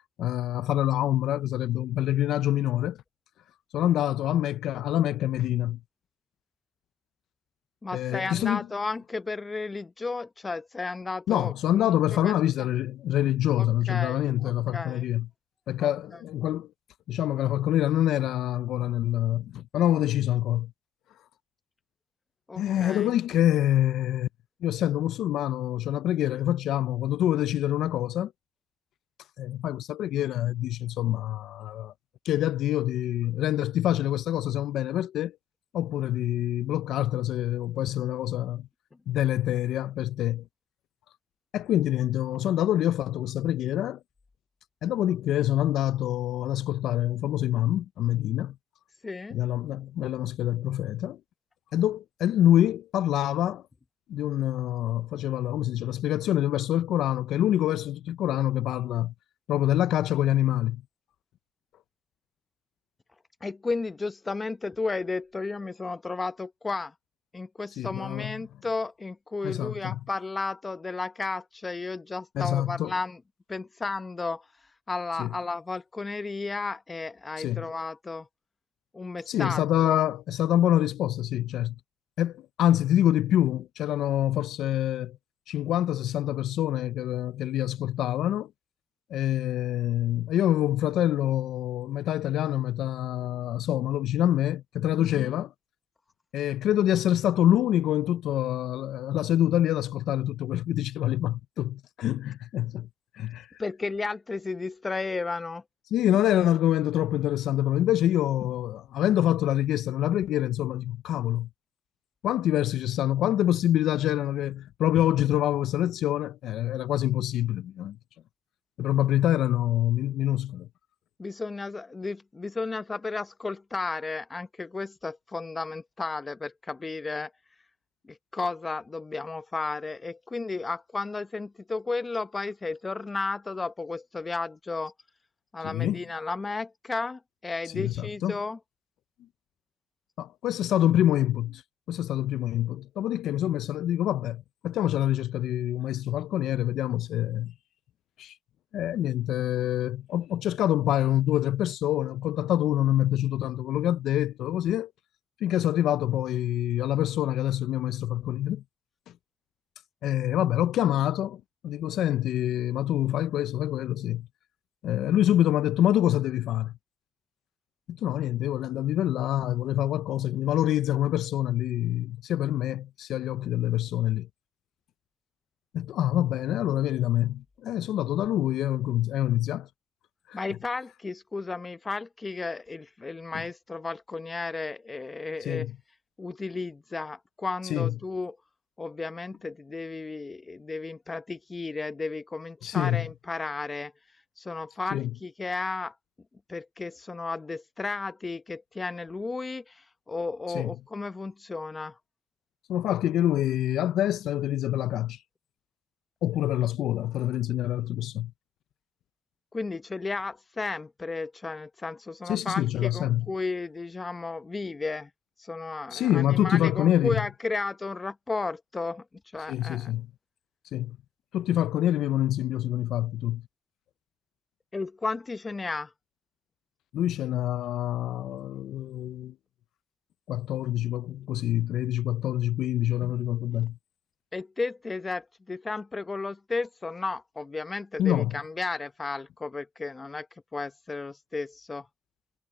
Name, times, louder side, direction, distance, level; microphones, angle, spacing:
voice 1, 0.2-3.0 3.7-5.8 7.9-8.7 11.3-15.3 15.7-16.7 17.1-20.7 22.6-24.3 24.6-28.3 29.4-31.9 32.2-35.4 35.7-38.7 39.1-40.5 41.5-44.0 44.8-48.6 49.3-51.2 51.7-53.6 54.1-59.1 59.5-60.8 67.8-68.4 69.4-69.9 72.4-72.9 75.2-75.3 77.4-77.7 79.3-81.8 82.2-85.2 85.5-88.5 89.1-95.5 96.3-102.9 103.1-103.6 105.9-111.5 112.2-118.0 118.8-120.7 135.6-136.0 137.7-138.4 140.2-141.6 141.9-147.5 148.2-148.4 148.7-154.9 155.4-158.6 160.0-164.3 164.8-166.7 167.9-174.3 175.7-179.7 180.3-180.4 185.4-185.7 187.7-187.9 192.6-193.1 194.9-195.1 200.5-200.7 202.7-205.2 206.2-208.3 212.3-213.3 215.9-217.2 219.5-220.1 220.7-221.0 221.3-223.4 226.9-229.3 230.3-233.8 238.0-238.3, left 12 dB, 90° left, 0.4 m, -26 dB
voice 2, 7.8-12.0 12.2-12.7 13.6-15.0 15.8-15.9 22.5-23.2 49.0-49.4 63.4-66.9 67.3-73.2 73.5-74.5 74.9-78.3 78.9-80.1 94.9-95.3 103.6-105.6 121.2-127.3 128.0-134.9 135.5-138.6 180.3-185.7 186.2-188.4 188.8-193.9 194.4-195.9 196.5-202.0 209.5-215.1 215.4-219.0 219.3-219.9 224.7-225.9 234.3-240.3 240.5-241.9, left 3 dB, 35° left, 0.7 m, -33 dB
cardioid pair, 60°, 0 cm